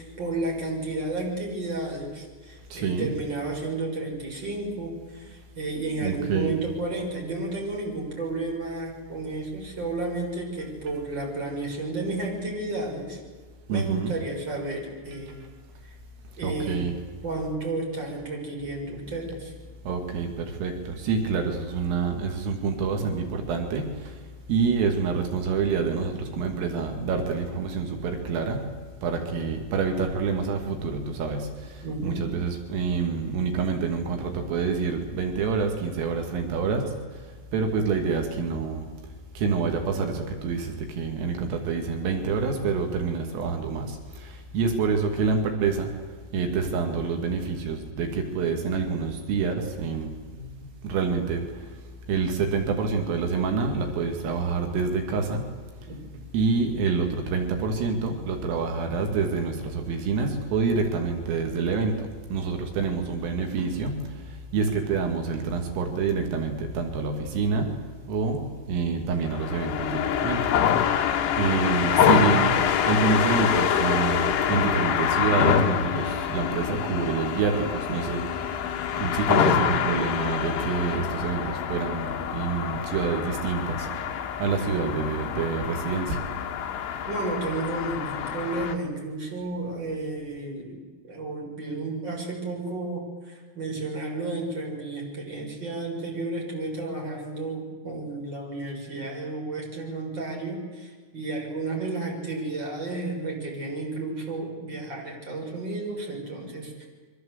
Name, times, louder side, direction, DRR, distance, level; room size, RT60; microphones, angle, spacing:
voice 1, 0.0-13.2 13.7-15.4 16.4-16.8 17.2-19.5 31.8-32.4 55.9-56.0 87.1-106.9, right 2 dB, 20° right, 0 dB, 6.5 m, -32 dB
voice 2, 2.7-3.1 6.0-6.6 13.7-14.1 15.3-15.4 16.4-16.9 19.9-24.2 24.5-28.7 29.0-37.0 37.5-38.9 39.4-45.9 46.3-50.5 50.8-51.7 52.1-55.5 56.3-67.8 68.1-70.5 70.8-71.1 71.4-78.5 79.0-86.2, right 5 dB, 80° right, 4 dB, 4.9 m, -27 dB
sound 1, 69.3-88.8, left 9 dB, 65° left, 3.1 m, -26 dB
27.5 x 24.0 x 8.1 m, 1.5 s
omnidirectional pair, 5.9 m